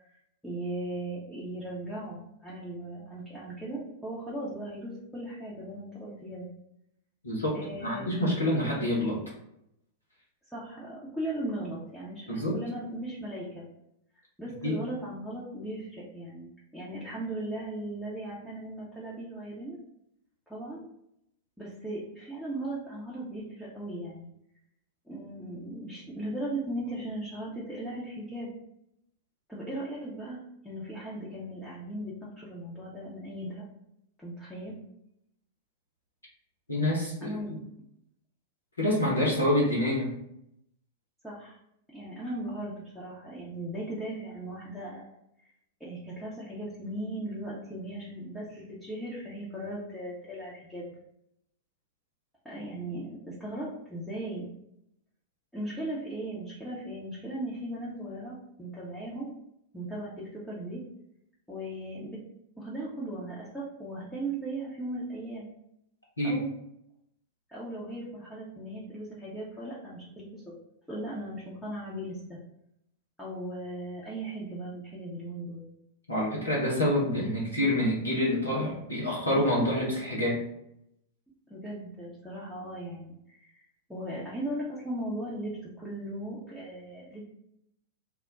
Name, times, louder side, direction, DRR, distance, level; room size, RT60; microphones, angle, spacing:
voice 1, 0.4-6.5 7.5-8.0 10.5-13.7 14.4-19.8 20.5-20.8 21.6-24.3 25.1-28.5 29.5-33.6 34.2-34.7 37.2-37.5 41.2-41.6 41.9-45.0 45.8-51.0 52.4-54.5 55.5-59.3 59.7-60.8 61.5-62.2 62.6-65.5 66.2-66.5 67.5-70.5 70.9-72.4 73.2-75.7 81.5-83.6 83.9-85.5 85.8-87.2, right 1 dB, 5° left, -9 dB, 0.7 m, -37 dB
voice 2, 7.2-9.2 12.3-12.6 14.6-14.8 36.7-37.6 38.8-40.1 66.2-66.4 76.1-80.4, left 1 dB, 80° left, -5 dB, 0.8 m, -27 dB
2.3 x 2.1 x 3.8 m, 0.79 s
figure-of-eight pair, 95°, 0 cm